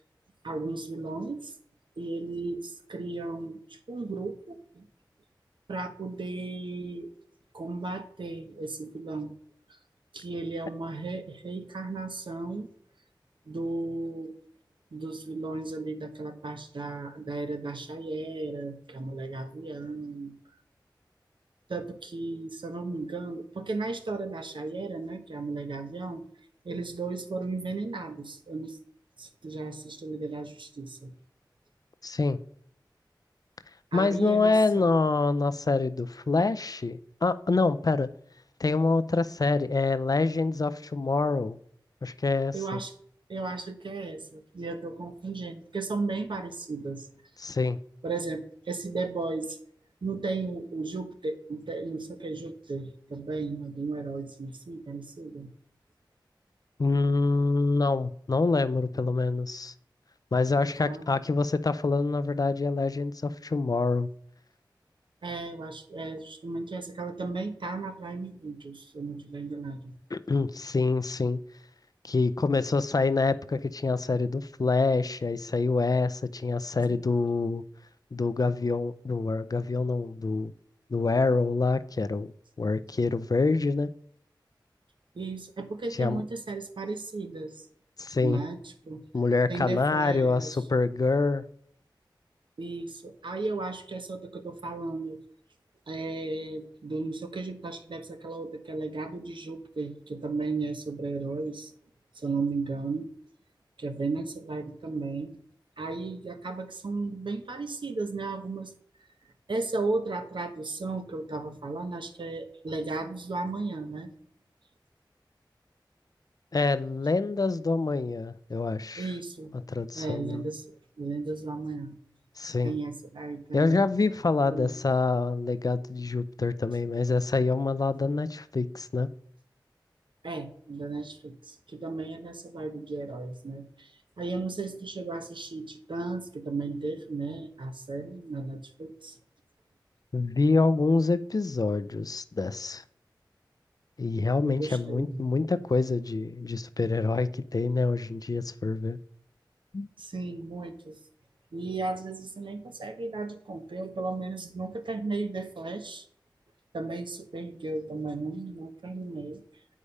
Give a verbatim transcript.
alguns vilões, eles criam tipo um grupo para poder combater esse vilão, que ele é uma re reencarnação do, dos vilões ali daquela parte da, da Era da Chayera, que é a Mulher Gavião. Tanto que, se eu não me engano, porque na história da Chayera, né, que é a Mulher Gavião, eles dois foram envenenados. Eu não sei se tu já assistiu Liga da Justiça. Sim. Mas aí não eles... é no, na série do Flash? Ah, não, pera. Tem uma outra série, é Legends of Tomorrow. Acho que é essa. Eu acho, eu acho que é essa. E eu tô confundindo, porque são bem parecidas. Sim. Por exemplo, esse The Boys... Não tem o, o Júpiter, não, tem, não sei o que é Júpiter também, algum heróizinho assim, parecido? Hum, não, não lembro pelo menos. Mas eu acho que a, a que você tá falando, na verdade, é Legends of Tomorrow. É, eu acho que é justamente essa, que ela também tá na Prime Video, se eu não estiver enganado. Sim, sim. Que começou a sair na época que tinha a série do Flash, aí saiu essa, tinha a série do... do Gavião, do Gavião não, do, do Arrow lá, que era o, o Arqueiro Verde, né? Isso, é porque tinha muitas séries parecidas. Sim, né? Tipo, Mulher Canário, a Supergirl. Isso, aí eu acho que essa outra que eu tô falando, é, do não sei o que, acho que deve ser aquela outra, que é Legado de Júpiter, que também é sobre heróis, se eu não me engano, que é bem nessa vibe também. Aí acaba que são bem parecidas, né? Algumas. Essa outra tradução que eu estava falando, acho que é Legados do Amanhã, né? É Lendas do Amanhã, eu acho. Isso. A tradução. É, Lendas, Lendas do Amanhã. Sim. Essa, aí, eu já vi falar dessa Legado de Júpiter também, mas essa aí é uma lá da Netflix, né? É, da Netflix, que também é nessa vibe de heróis, né? Aí eu não sei se tu chegou a assistir Titãs, que também teve, né, a série na Netflix. Vi alguns episódios dessa. E realmente Poxa. é muito, muita coisa de, de super-herói que tem, né, hoje em dia, se for ver. Sim, muitos. E às vezes você nem consegue dar de conta. Eu, pelo menos, nunca terminei The Flash. Também Supergirl também não, não terminei.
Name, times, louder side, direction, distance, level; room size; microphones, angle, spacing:
voice 1, 0.4-1.5 2.0-4.9 5.7-7.1 7.5-9.3 10.1-12.7 13.5-14.3 14.9-20.3 21.7-26.2 26.6-28.8 29.2-31.1 33.9-34.9 42.5-42.9 43.3-47.1 48.0-49.6 50.0-55.5 60.8-61.1 65.2-69.9 76.9-77.1 85.1-87.7 88.2-89.0 89.5-90.6 92.6-95.2 95.9-101.7 102.1-103.1 103.8-105.4 105.8-108.7 109.5-114.1 119.0-119.5 119.9-121.9 122.6-123.8 124.4-124.7 130.2-139.2 144.4-145.2 150.0-151.0 151.5-156.1 156.7-159.4, right 3 dB, 80° right, 1.1 m, -35 dB
voice 2, 32.0-32.4 33.9-38.1 38.6-41.6 42.0-42.8 47.4-47.8 56.8-59.7 60.3-64.1 70.1-71.4 72.0-77.6 78.1-80.5 80.9-82.3 82.6-83.9 86.0-86.2 88.0-88.4 89.1-91.5 116.5-119.1 119.7-120.4 122.4-122.7 123.5-129.1 140.1-142.8 144.0-149.0 149.7-149.9, left 3 dB, 50° left, 0.5 m, -26 dB
8.4 x 5.0 x 5.4 m
wide cardioid pair, 65°, 8 cm